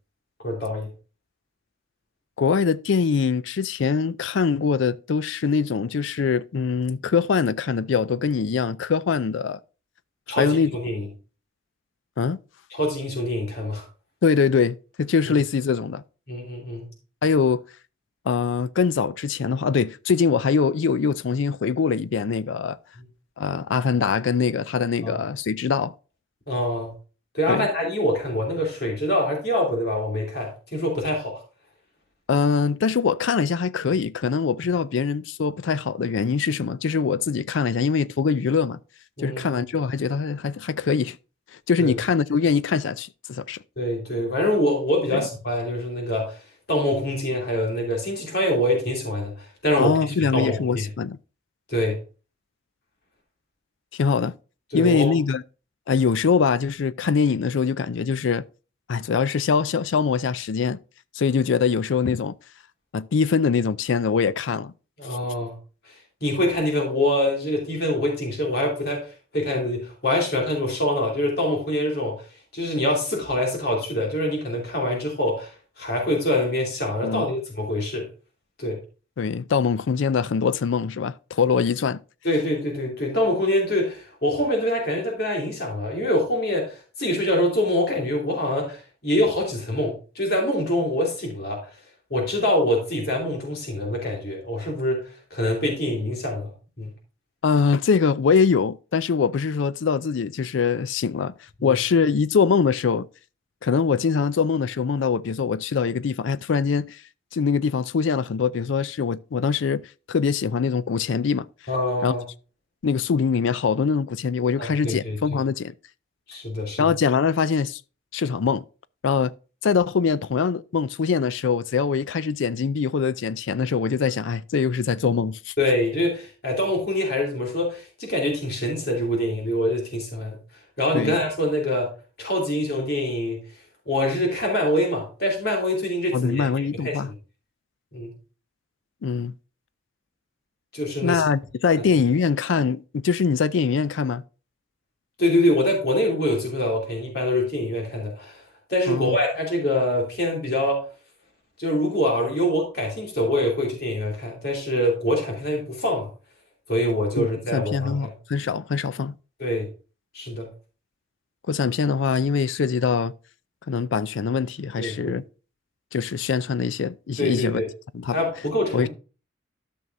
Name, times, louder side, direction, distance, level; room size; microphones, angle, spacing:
voice 1, 0.4-0.9 10.3-11.0 12.7-13.8 16.3-16.9 25.0-25.2 26.5-26.9 27.3-31.4 39.2-39.6 41.8-42.0 43.8-46.4 46.7-50.8 51.7-52.0 54.7-55.1 65.0-65.5 66.2-69.1 69.3-72.2 72.5-75.5 75.8-78.1 78.6-78.8 82.2-91.6 92.1-96.5 96.8-96.9 101.6-101.7 111.7-112.2 114.6-115.1 116.3-116.9 125.6-130.4 130.8-131.9 132.2-133.4 133.9-136.5 136.8-137.1 137.9-138.1 140.7-141.2 145.2-148.4 148.7-150.9 151.6-156.1 156.7-158.1 159.4-159.7 160.1-160.5 164.8-165.2 167.2-167.7 168.1-168.9, left 1 dB, 55° left, 2.8 m, -25 dB
voice 2, 2.4-9.6 10.4-10.7 12.2-12.4 14.2-16.0 17.2-17.6 18.3-22.8 23.4-25.9 27.5-27.7 32.3-38.8 39.2-41.2 41.7-43.6 45.1-45.3 49.8-51.2 53.9-54.3 54.7-55.4 55.9-58.4 58.9-60.8 61.1-62.4 62.9-64.7 77.0-77.3 79.2-82.0 97.4-101.3 101.6-103.1 103.6-107.0 107.3-109.8 110.1-111.5 112.0-112.1 112.8-115.7 116.8-117.8 118.1-118.6 119.0-119.3 119.6-125.5 130.9-131.2 136.1-137.1 139.0-139.3 141.0-144.2 148.9-149.2 157.2-159.1 161.5-163.1 163.7-165.2 165.9-167.6 167.9-168.2 168.7-168.9, left 6 dB, 80° left, 0.4 m, -23 dB
12.5 x 6.1 x 2.6 m
head